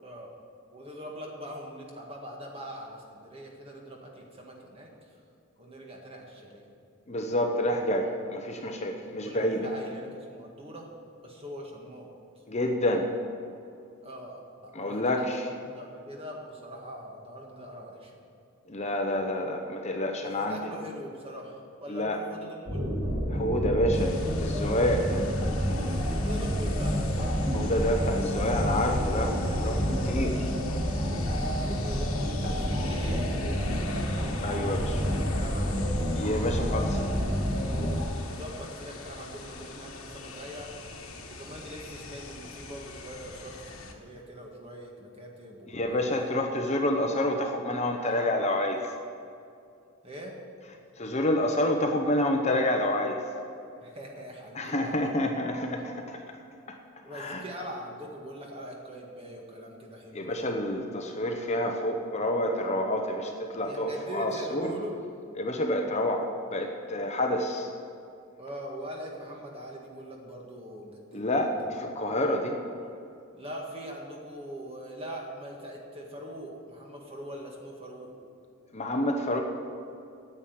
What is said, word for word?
آه، وتضرب لك بقى ونطلع بقى بعدها بقى على اسكندريه كده، نضرب اكل سمك هناك ونرجع تاني على الشاي. بالظبط، رايح جاي مفيش مشاكل، مش وكان في بعيد. عيل هناك اسمه قدوره، بس هو شماط. جدا. اه ما رحت اقولكش. اكلت من عنده قبل كده بصراحه، النهارده ده روعشه. لا لا لا لا، ما تقلقش انا بس الاكل عندي. حلو بصراحه، ولا نروح لا. حوض المول؟ حود يا باشا، الزواق. حوض المول بقى صح. حود ده بتاع الزواق، انا عارفه ده، رحت كتير. والاكل فيه خطير. ايوه يا باشا. يا باشا خالص. نظبط كده الكلام عندكم كل يوم الفترة الجاية، وكمان لسه سمعت إن في برضه شوية آثار في اسكندرية كده، وشوية مكاتب يا باشا ومعابد تروح تزور وحاجات الآثار كده. وتاخد منها وانت راجع لو عايز. إيه؟ تزور الآثار وتاخد منها وانت راجع لو عايز. حبيبي يا عم. بس في قلعة عندكم بيقول لك قلعة قايتباي وكلام كده يا حلو. باشا التصوير فيها فوق روعة الروعات يا باشا، تطلع هي تقف فوق على اتجددت زي ما السور. بيقولوا. يا باشا بقت روعة، بقت حدث. اه وقلعة محمد علي دي بيقول لك برضه لا دي جددت. في القاهرة دي. لا في عندكم. لا ما بتاعت فاروق، محمد فاروق ولا اسمه فاروق؟ محمد فاروق.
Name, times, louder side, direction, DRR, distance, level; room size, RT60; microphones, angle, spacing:
voice 1, 0.0-0.3 0.7-5.2 5.6-6.7 9.2-10.9 11.2-12.1 12.4-12.5 14.0-18.2 20.2-22.9 26.2-27.4 31.3-36.3 38.0-40.7 41.3-46.4 48.0-48.4 48.7-48.9 50.0-50.4 50.6-50.8 53.8-55.3 57.0-60.5 63.6-65.0 68.4-71.3 73.3-78.1, equal, 25° right, 0 dB, 1.8 m, -42 dB
voice 2, 7.1-9.7 12.5-13.1 14.7-15.5 18.7-20.6 21.9-22.2 23.3-25.2 27.5-29.4 29.6-30.5 34.4-35.0 36.2-37.0 45.7-48.8 51.0-53.2 54.5-56.4 56.7-56.8 57.1-57.4 60.1-64.7 65.4-67.7 71.1-72.6 78.7-79.4, left 1 dB, 30° left, 3 dB, 0.8 m, -28 dB
sound 1, 22.7-38.0, equal, 55° right, 3.3 m, -29 dB
sound 2, 23.9-43.9, left 3 dB, 85° left, 1.5 m, -42 dB
9.4 x 8.1 x 9.4 m, 2.5 s
head